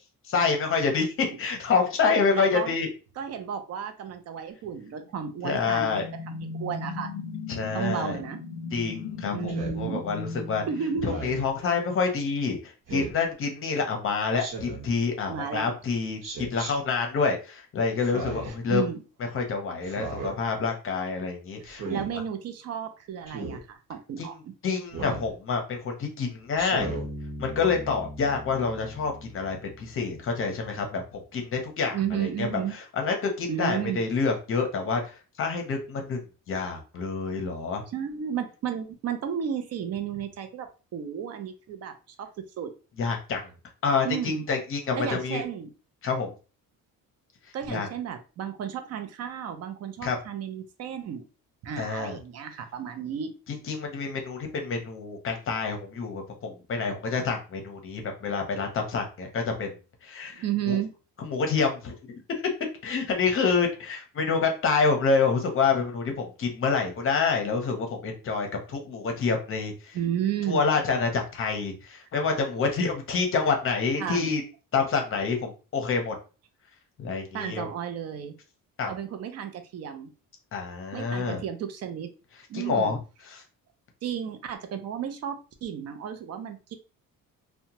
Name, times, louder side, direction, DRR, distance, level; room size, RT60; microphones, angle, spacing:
voice 1, 0.3-2.9 5.4-6.0 7.5-8.2 8.7-10.6 11.0-18.8 19.3-21.8 24.2-27.0 27.4-36.2 36.5-37.8 43.0-43.5 43.8-45.4 46.0-46.3 47.7-47.9 50.0-50.2 51.8-52.2 53.5-59.7 60.0-60.8 61.2-61.9 62.8-70.0 70.5-74.4 74.7-76.1 77.0-77.7 78.8-78.9 80.5-81.4 82.5-83.0 83.3-83.4, left 5 dB, 40° left, 4 dB, 0.6 m, -27 dB
voice 2, 2.3-2.8 3.2-5.9 6.3-7.1 7.7-8.4 9.3-10.0 10.7-11.2 15.3-15.7 18.4-19.0 21.6-24.5 31.9-32.7 33.5-34.0 37.9-42.3 42.6-42.7 44.0-44.5 45.0-45.7 47.5-51.2 51.6-53.3 60.3-60.9 69.9-70.6 74.0-74.3 77.3-78.3 78.8-80.1 80.9-82.1 82.5-83.0 84.0-86.8, right 8 dB, 50° right, 7 dB, 0.5 m, -33 dB
sound 1, 5.1-11.7, left 4 dB, 85° left, 0.5 m, -38 dB
Speech synthesizer, 9.5-9.8 10.9-11.5 12.9-13.2 14.4-14.9 16.2-16.7 18.0-18.5 19.8-20.4 21.7-22.1 23.3-23.6 24.9-25.3 26.6-27.1, right 3 dB, 65° right, 1.0 m, -35 dB
Bass guitar, 26.8-30.5, equal, 5° right, 0.6 m, -40 dB
2.7 x 2.2 x 2.8 m, 0.33 s
cardioid pair, 175°, 34 cm